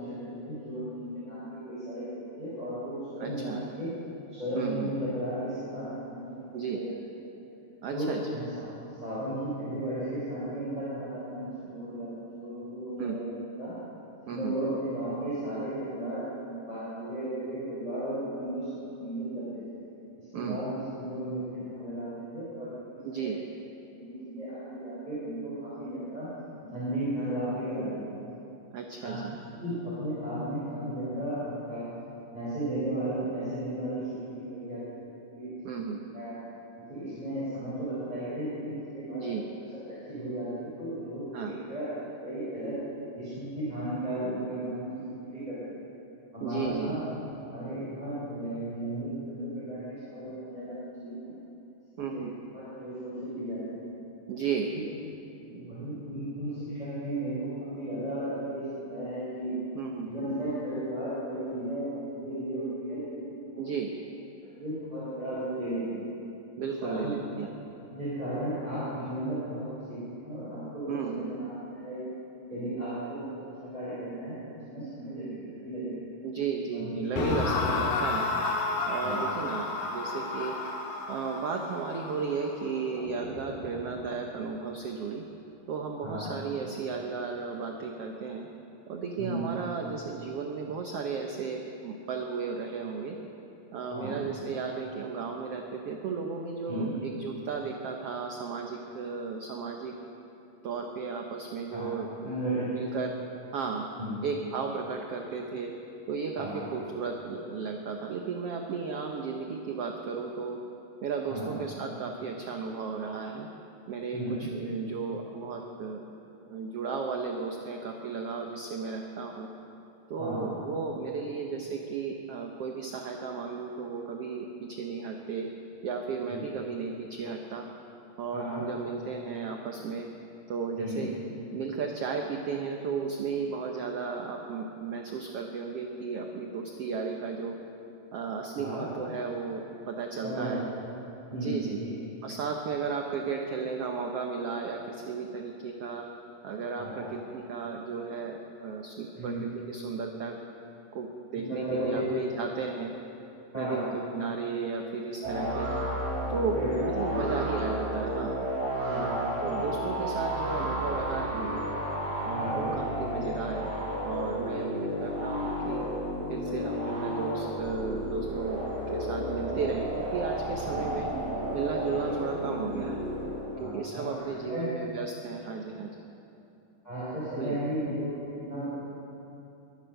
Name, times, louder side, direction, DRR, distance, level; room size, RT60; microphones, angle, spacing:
voice 1, 0.1-2.0 2.4-3.9 4.3-6.9 7.9-8.4 8.9-12.1 12.4-13.2 13.6-13.7 14.3-19.6 20.2-22.1 22.3-23.3 23.9-26.3 26.6-27.9 29.0-31.8 32.3-35.1 35.4-35.5 36.1-36.3 36.9-39.3 39.9-42.8 43.2-45.8 46.3-47.0 47.4-51.3 52.0-52.2 52.5-53.6 54.7-54.8 55.4-59.5 60.0-63.8 64.4-66.0 66.8-67.1 67.9-72.0 72.5-73.3 73.6-74.3 74.7-75.9 76.7-77.0 79.0-79.2 86.0-86.3 89.2-89.4 93.9-94.2 96.7-96.9 101.7-101.9 102.2-102.7 104.0-104.2 106.4-106.7 111.3-111.6 114.1-114.5 120.2-120.5 126.3-126.4 128.3-128.6 130.8-131.1 138.6-138.9 140.2-140.6 141.3-141.9 146.8-147.1 149.1-149.4 151.3-152.0 153.5-153.9 155.2-155.4 156.5-156.8 157.1-157.2 158.8-159.2 162.3-162.7 164.5-164.6 170.6-170.9 171.9-172.0 173.5-174.7 176.8-178.1 178.4-178.9, right 1 dB, 10° right, -11 dB, 4.2 m, -35 dB
voice 2, 3.2-3.6 4.5-4.9 6.5-6.8 7.8-8.2 13.0-13.2 14.3-14.5 20.3-20.6 23.0-23.4 28.7-29.3 35.6-36.0 39.1-39.4 41.3-41.5 46.4-47.0 52.0-52.3 54.3-54.7 59.7-60.1 63.6-63.9 66.6-67.5 70.9-71.3 76.2-78.3 78.9-80.5 81.1-85.3 85.7-88.5 88.9-93.2 93.7-99.9 100.6-102.3 102.7-103.1 103.5-103.8 104.2-105.7 106.1-110.6 111.0-113.5 113.9-116.0 116.4-119.5 120.1-125.5 125.8-127.7 128.2-130.1 130.5-131.1 131.5-137.5 138.1-140.6 141.4-141.8 142.2-146.0 146.4-150.4 150.9-152.9 153.5-155.7 156.3-158.4 159.0-161.7 162.2-163.7 164.0-165.9 166.3-168.6 168.9-171.1 171.5-173.0 173.6-175.9 177.4-177.6, right 5 dB, 90° right, 2 dB, 1.3 m, -34 dB
sound 1, 77.2-84.3, left 3 dB, 80° left, 3.2 m, -32 dB
sound 2, 155.2-173.6, equal, 35° right, 4.6 m, -32 dB
22.5 x 9.7 x 6.5 m, 2.8 s
omnidirectional pair, 4.0 m